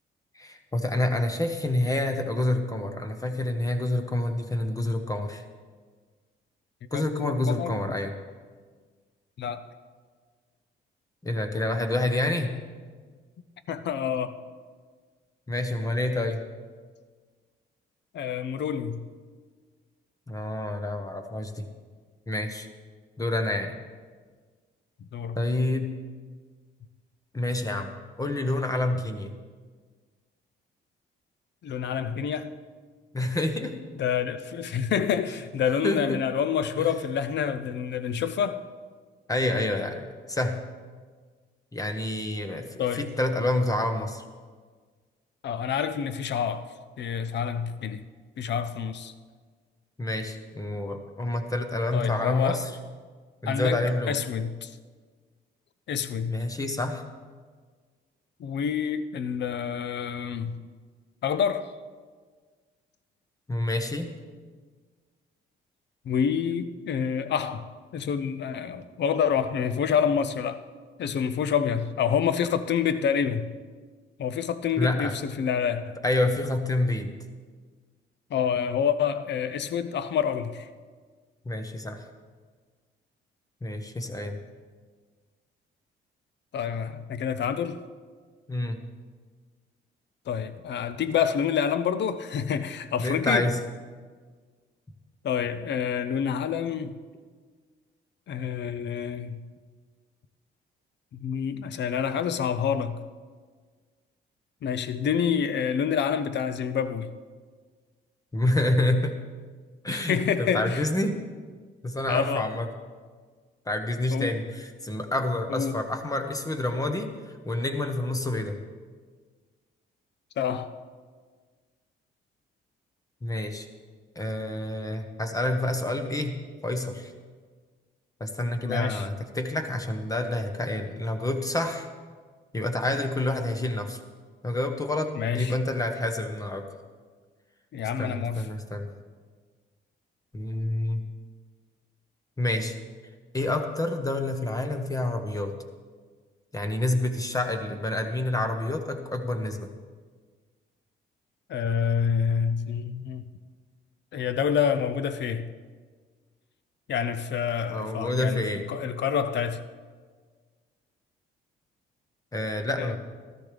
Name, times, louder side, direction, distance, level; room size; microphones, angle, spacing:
voice 1, 0.3-5.4 6.9-8.1 11.2-12.5 15.5-16.4 20.3-21.6 22.3-22.7 23.2-23.8 25.3-25.9 27.3-27.9 28.2-29.3 33.1-33.7 35.8-36.2 36.8-36.9 39.3-40.6 41.7-44.2 50.0-52.7 53.4-54.2 56.3-57.0 63.5-64.1 74.8-75.1 76.0-77.1 81.4-82.0 83.6-84.4 88.5-88.8 93.0-93.6 108.3-109.1 109.8-111.2 111.8-112.7 113.7-118.6 123.2-123.7 124.1-126.4 126.6-127.1 128.2-131.9 132.5-134.0 134.4-136.7 138.0-138.9 140.3-141.0 142.4-142.7 143.3-145.6 146.5-149.7 157.7-158.7 162.3-163.0, left 1 dB, 15° left, 1.2 m, -28 dB
voice 2, 6.9-7.8 9.4-9.6 13.7-14.4 18.1-19.0 25.1-25.4 31.6-32.5 34.0-38.6 42.8-43.1 45.4-46.7 47.0-48.1 48.4-49.1 51.9-52.6 53.5-54.7 55.9-56.4 58.4-60.6 61.2-61.7 66.1-67.6 67.9-70.6 71.0-73.5 74.2-76.0 78.3-80.7 86.5-87.8 90.3-93.5 95.2-97.0 98.3-99.4 101.1-103.0 104.6-107.1 109.9-110.9 112.1-112.6 114.1-114.4 115.5-115.8 120.4-120.7 128.6-129.1 135.1-135.5 137.7-138.5 151.5-153.3 154.1-155.5 156.9-158.4 158.7-159.6 162.8-163.0, left 7 dB, 60° left, 0.7 m, -27 dB
13.5 x 13.0 x 3.4 m
cardioid pair, 90°, 20 cm